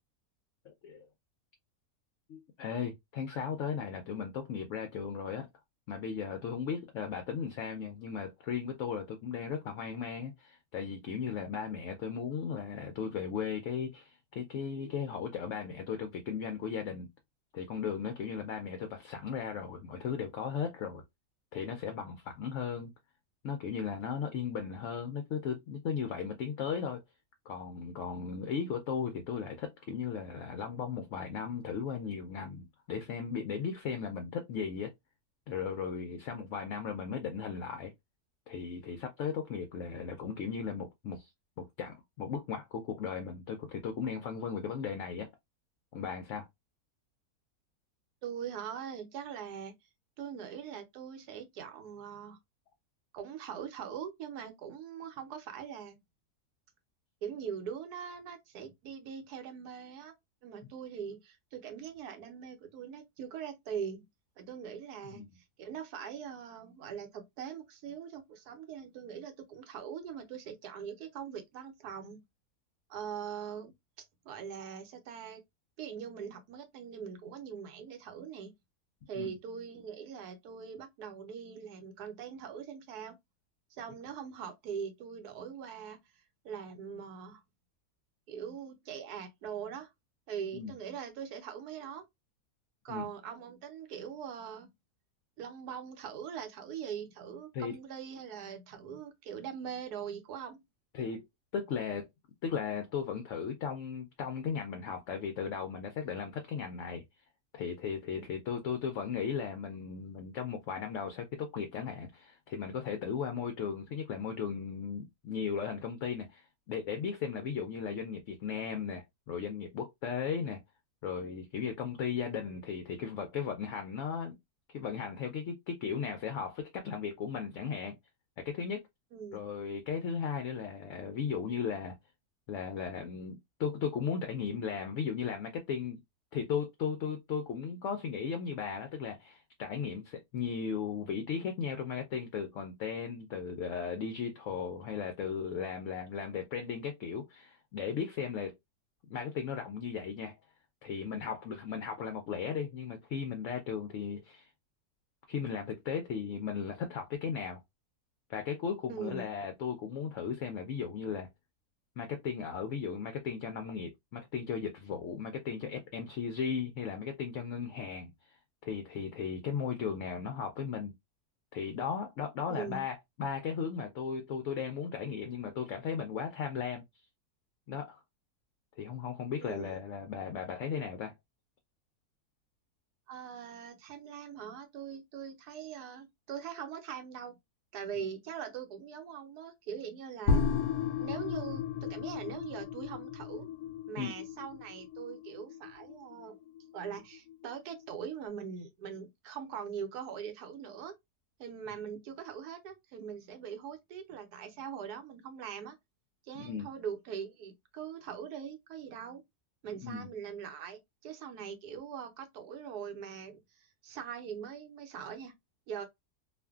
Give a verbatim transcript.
Ê, tháng sáu tới này là tụi mình tốt nghiệp ra trường rồi á. Mà bây giờ tôi không biết ờ, bà tính làm sao nha. Nhưng mà riêng với tôi là tôi cũng đang rất là hoang mang á. Tại vì kiểu như là ba mẹ tôi muốn là tôi về quê cái cái cái cái hỗ trợ ba mẹ tôi trong việc kinh doanh của gia đình. Thì con đường nó kiểu như là ba mẹ tôi vạch sẵn ra rồi, mọi thứ đều có hết rồi. Thì nó sẽ bằng phẳng hơn. Nó kiểu như là nó nó yên bình hơn, nó cứ tư- nó cứ như vậy mà tiến tới thôi. Còn còn ý của tôi thì tôi lại thích kiểu như là, là lông bông một vài năm thử qua nhiều ngành để xem bị- để biết xem là mình thích gì á, rồi rồi sau một vài năm rồi mình mới định hình lại. Thì thì sắp tới tốt nghiệp là là cũng kiểu như là một một một chặng một bước ngoặt của cuộc đời mình. Tôi thì tôi cũng đang phân vân về cái vấn đề này á. Còn bạn sao? Tôi hả? Chắc là tôi nghĩ là tôi sẽ chọn ờ, cũng thử thử, nhưng mà cũng không có phải là kiểu nhiều đứa nó nó sẽ đi đi theo đam mê á. Nhưng mà tôi thì tôi cảm giác như là đam mê của tôi nó chưa có ra tiền, và tôi nghĩ là kiểu nó phải ờ, gọi là thực tế một xíu trong cuộc sống, cho nên tôi nghĩ là tôi cũng thử, nhưng mà tôi sẽ chọn những cái công việc văn phòng. Ờ, gọi là sao ta, ví dụ như mình học marketing thì mình cũng có nhiều mảng để thử nè, Ừ. thì tôi nghĩ là tôi bắt đầu đi làm content thử xem sao, xong nếu không hợp thì tôi đổi qua làm ờ, kiểu chạy ad đồ đó, Ừ. thì tôi nghĩ là tôi sẽ thử mấy cái đó. Ừ. Còn ông ông tính kiểu ờ, lông bông thử là thử gì, thử thì công ty hay là thử kiểu đam mê đồ gì của ông? thì tức là tức là tôi vẫn thử trong trong cái ngành mình học, tại vì từ đầu mình đã xác định là mình thích cái ngành này. Thì thì thì thì tôi tôi tôi vẫn nghĩ là mình mình trong một vài năm đầu sau khi tốt nghiệp chẳng hạn, thì mình có thể thử qua môi trường. Thứ nhất là môi trường nhiều loại hình công ty nè, để để biết xem là ví dụ như là doanh nghiệp Việt Nam nè, rồi doanh nghiệp quốc tế nè, rồi kiểu như công ty gia đình, thì thì cái vận cái vận hành nó cái vận hành theo cái cái cái kiểu nào sẽ hợp với cái cách làm việc của mình chẳng hạn, là cái thứ nhất. Ừ. Rồi cái thứ hai nữa là ví dụ như là là là tôi tôi cũng muốn trải nghiệm làm ví dụ như làm marketing. Thì tôi tôi tôi tôi cũng có suy nghĩ giống như bà đó, tức là trải nghiệm sẽ nhiều vị trí khác nhau trong marketing, từ content, từ ờ, digital, hay là từ làm làm làm về branding các kiểu, để biết xem là marketing nó rộng như vậy nha. Thì mình học được mình học là một lẻ đi, nhưng mà khi mình ra trường thì khi mình làm thực tế thì mình là thích hợp với cái nào. Và cái cuối cùng nữa Ừ. là tôi cũng muốn thử xem là ví dụ như là marketing ở ví dụ marketing cho nông nghiệp, marketing cho dịch vụ, marketing cho ép em xê giê, hay là marketing cho ngân hàng, thì thì thì cái môi trường nào nó hợp với mình. Thì đó đó đó là Ừ. ba ba cái hướng mà tôi tôi tôi đang muốn trải nghiệm, nhưng mà tôi cảm thấy mình quá tham lam đó. Thì không không không biết là Ừ. là là bà bà bà thấy thế nào ta? Ờ, tham lam hả? Tôi tôi thấy ờ, tôi thấy không có tham đâu, tại vì chắc là tôi cũng giống ông á, kiểu hiện như là nếu như tôi cảm giác là nếu giờ tôi không thử Ừ. mà sau này tôi kiểu phải ờ, gọi là tới cái tuổi mà mình mình không còn nhiều cơ hội để thử nữa, thì mà mình chưa có thử hết á, thì mình sẽ bị hối tiếc là tại sao hồi đó mình không làm á. Cho nên Ừ. thôi được thì cứ thử đi, có gì đâu, mình Ừ. sai mình làm lại, chứ sau này kiểu ờ, có tuổi rồi mà sai thì mới mới sợ nha. Giờ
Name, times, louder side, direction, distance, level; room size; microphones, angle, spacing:
voice 1, 0.7-1.1 2.3-5.5 5.9-17.1 17.5-21.0 21.5-22.9 23.4-27.0 27.5-34.9 35.5-37.9 38.5-41.3 41.6-45.3 45.9-46.5 65.1-65.3 79.2-79.3 90.5-90.7 92.9-93.1 97.5-97.8 100.9-101.3 101.5-102.1 102.4-107.0 107.5-120.6 121.0-124.3 124.7-127.9 128.4-128.9 129.3-131.9 132.5-136.0 136.3-148.5 149.1-150.4 150.8-154.5 155.3-157.6 158.3-161.3 162.0-168.1 168.6-170.9 171.5-176.8 177.7-178.0 178.8-181.1 194.0-194.1 206.3-206.7 209.8-210.1, left 7 dB, 70° left, 0.7 m, -36 dB
voice 2, 48.2-49.7 50.2-52.4 53.1-56.0 57.2-60.1 60.4-64.1 64.4-65.2 65.6-72.2 72.9-73.7 74.2-75.4 75.8-78.5 79.1-83.2 83.7-86.0 86.4-87.4 88.3-89.9 90.3-92.0 92.8-94.7 95.4-100.6 108.1-108.3 129.1-129.4 158.9-159.3 172.5-172.9 179.4-179.8 183.1-187.4 187.7-190.5 191.0-193.5 193.9-196.4 196.7-200.9 201.4-205.7 206.3-209.2 209.6-215.3 215.7-215.8, right 8 dB, 85° right, 1.2 m, -42 dB
sound 1, 190.3-197.4 197.7-197.8, left 5 dB, 90° left, 1.1 m, -34 dB
2.5 x 2.5 x 2.3 m
omnidirectional pair, 1.6 m